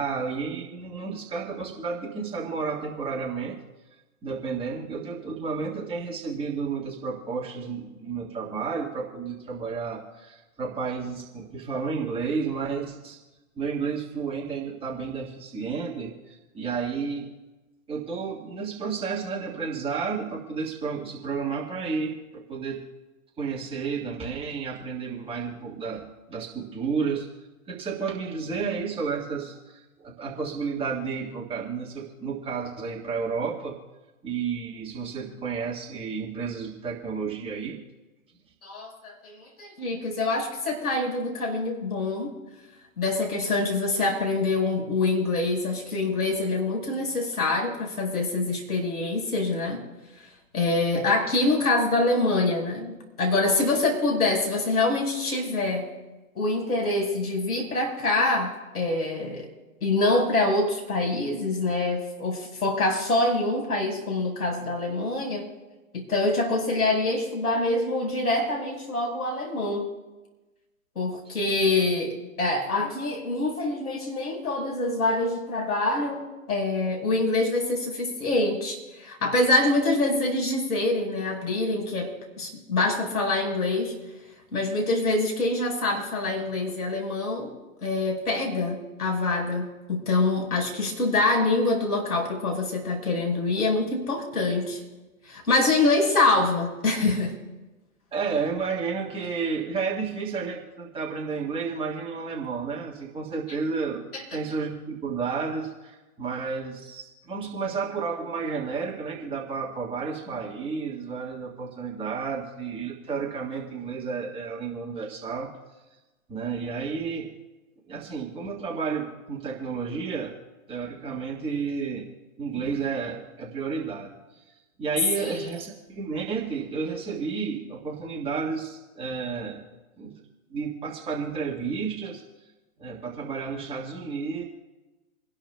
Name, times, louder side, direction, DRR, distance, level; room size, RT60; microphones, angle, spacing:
voice 1, 0.0-3.6 4.2-13.2 13.6-17.3 17.9-22.9 23.4-27.3 27.7-33.8 34.2-37.8 98.1-104.0 104.3-115.5 116.3-117.3 117.9-120.4 120.7-122.1 122.4-124.1 124.8-129.6 130.0-130.1 130.5-132.2 132.8-134.4, right 5 dB, 10° right, -2 dB, 1.6 m, -31 dB
voice 2, 38.6-42.3 43.0-49.8 50.5-55.9 56.3-59.5 59.8-65.5 65.9-69.9 70.9-83.9 84.5-87.5 87.8-94.8 95.2-97.4 104.1-104.4 125.2-125.4, left 2 dB, 80° left, 1 dB, 5.0 m, -25 dB
28.5 x 12.0 x 2.3 m, 1.1 s
hypercardioid pair, 130°, 44 cm